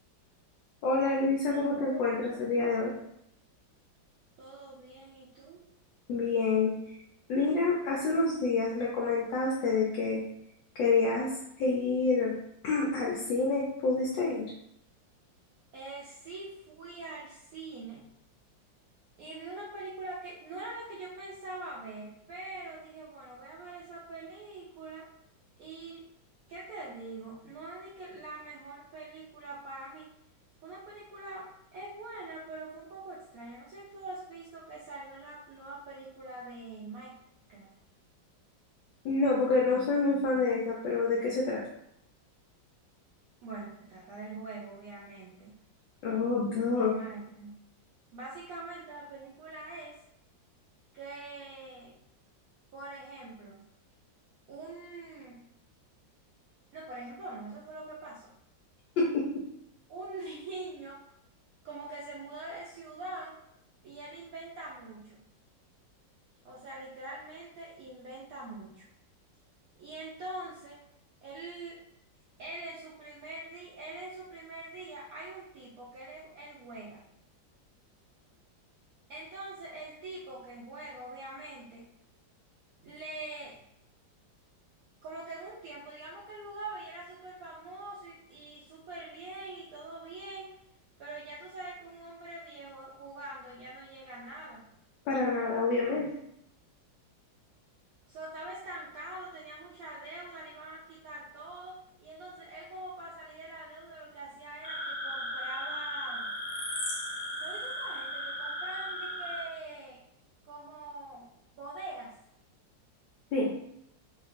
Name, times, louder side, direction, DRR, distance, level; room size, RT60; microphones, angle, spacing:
voice 1, 0.8-2.9 6.1-7.0 7.3-10.2 10.7-11.3 11.6-12.4 12.6-14.5 39.0-41.6 46.0-46.9 59.0-59.4 95.1-96.1 113.3-113.5, left 3 dB, 80° left, -4 dB, 1.3 m, -28 dB
voice 2, 4.4-5.6 15.7-18.0 19.2-25.1 25.6-26.1 26.5-30.1 30.6-37.1 37.5-37.7 43.4-45.6 46.8-47.7 48.1-50.0 50.9-51.9 52.7-53.7 54.5-55.5 56.7-58.3 59.9-61.0 61.6-63.4 63.8-65.2 66.4-68.9 69.8-70.8 71.2-71.8 72.4-77.1 79.1-81.9 82.8-83.6 85.0-90.5 91.0-94.7 98.1-106.4 107.4-110.0 110.4-111.3 111.5-112.2, right 2 dB, 75° right, -5 dB, 0.8 m, -44 dB
sound 1, 104.6-109.4, equal, 50° left, 1.1 m, -36 dB
2.9 x 2.7 x 2.5 m, 0.77 s
omnidirectional pair, 2.1 m